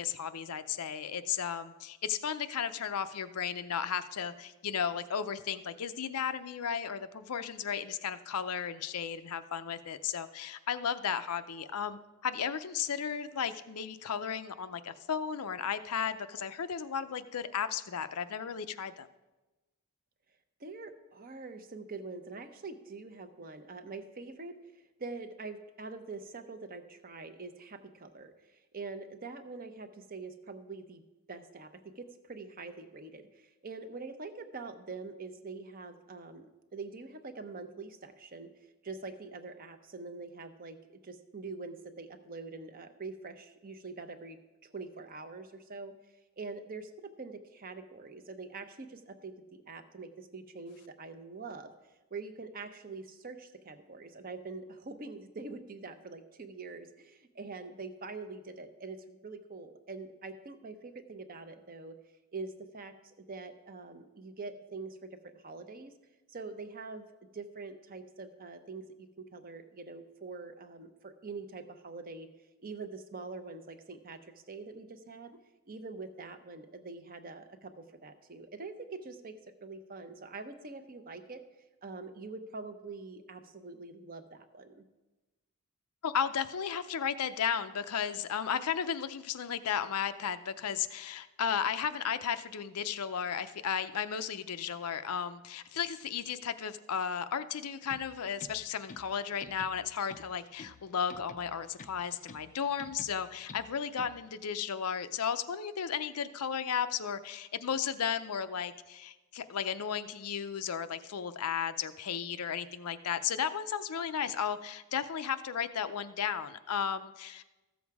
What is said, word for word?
hobbies, I'd say. It's, um, it's fun to kind of turn off your brain and not have to, you know, like, overthink, like, "Is the anatomy right or the proportions right?" And just kind of color and shade and have fun with it, so I love that hobby. Um, have you ever considered, like, maybe coloring on, like, a phone or an iPad? Because I've heard there's a lot of, like, good apps for that, but I've never really tried them. There are some good ones, and I actually do have one. Uh, my favorite that I've out of the several that I've tried is Happy Color, and that one I have to say is probably the best app. I think it's pretty highly rated. And what I like about them is they have um they do have like a monthly section just like the other apps, and then they have like just new ones that they upload and uh, refresh usually about every twenty-four hours or so, and they're split up into categories. And they actually just updated the app to make this new change that I love, where you can actually search the categories. And I've been hoping that they would do that for like two years, and they finally did it. And it's really cool. And I think my favorite thing about it, though, is the fact that um, you get things for different holidays. So they have different types of uh, things that you can color, you know, for um, for any type of holiday, even the smaller ones like Saint Patrick's Day that we just had. Even with that one, they had a, a couple for that too. And I think it just makes it really fun. So I would say if you like it, um, you would probably absolutely love that one. Oh, I'll definitely have to write that down because um, I've kind of been looking for something like that on my iPad because uh, I have an iPad for doing digital art. I, fe- I, I mostly do digital art. Um, I feel like it's the easiest type of uh, art to do, kind of, uh, especially because I'm in college right now and it's hard to like lug all my art supplies to my dorm. So I've really gotten into digital art. So I was wondering if there's any good coloring apps or if most of them were like k- like annoying to use or like full of ads or paid or anything like that. So that one sounds really nice. I'll definitely have to write that one down. Um,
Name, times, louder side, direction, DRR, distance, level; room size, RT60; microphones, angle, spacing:
voice 1, 0.0-19.1 86.0-117.4, left 7 dB, 85° left, 11 dB, 0.6 m, -34 dB
voice 2, 20.6-24.6 25.0-31.0 31.3-38.5 38.8-45.9 46.4-51.7 52.1-61.9 62.3-65.2 65.4-65.9 66.3-67.1 67.3-72.3 72.6-75.4 75.7-81.4 81.8-84.8, right 3 dB, 40° right, 9 dB, 0.8 m, -44 dB
Percussion Loop, 97.8-104.4, left 4 dB, 35° left, 0.4 m, -52 dB
14.0 x 7.2 x 4.7 m, 1.1 s
head